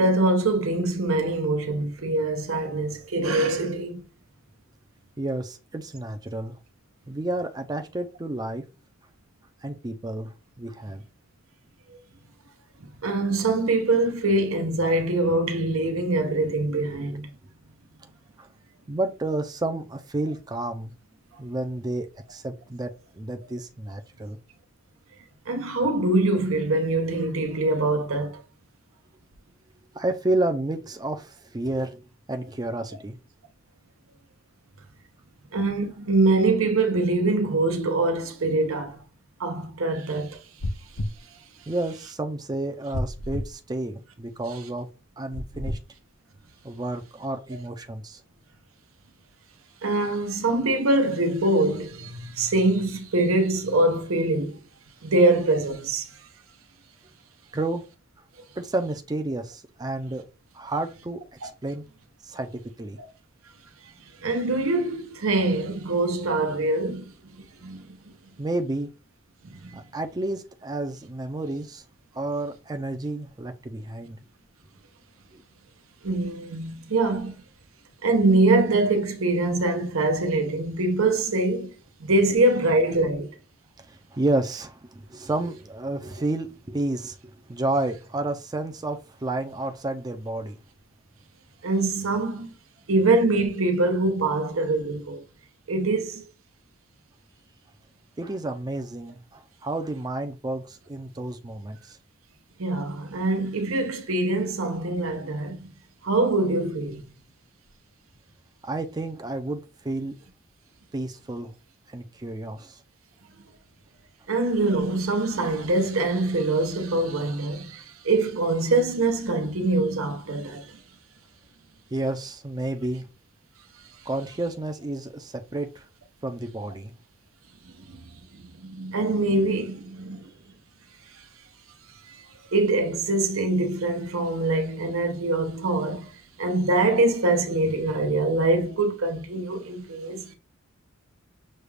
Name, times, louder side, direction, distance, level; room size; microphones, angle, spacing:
voice 1, 0.0-4.0 13.0-17.3 25.5-28.4 35.5-39.0 39.4-40.4 49.8-54.6 55.0-56.1 61.4-61.5 64.2-67.0 67.4-68.0 69.5-69.8 76.0-77.3 78.0-81.7 82.0-83.3 91.6-92.5 92.9-95.2 95.7-96.2 102.6-105.6 106.0-107.0 114.3-120.8 127.8-128.0 128.3-130.3 132.1-132.2 132.5-140.3, right 2 dB, 85° right, 0.9 m, -24 dB
voice 2, 5.2-6.5 7.1-8.6 9.6-11.0 17.1-17.2 18.4-18.5 18.9-20.9 21.4-24.4 29.9-32.0 32.3-33.2 41.7-44.9 45.2-45.8 46.6-48.2 57.5-57.8 58.6-60.2 60.5-61.2 61.6-61.8 62.2-63.0 68.4-68.9 69.7-71.8 72.1-74.2 75.3-75.4 83.9-87.2 87.5-90.6 98.2-102.0 108.6-110.1 110.9-111.5 111.9-112.8 121.9-123.1 124.1-125.9 126.2-126.9, right 2 dB, 20° right, 0.4 m, -30 dB
sound 1, 40.6-41.2 42.9-43.5 45.3-45.8, left 1 dB, 90° left, 0.8 m, -30 dB
6.5 x 2.3 x 3.3 m
head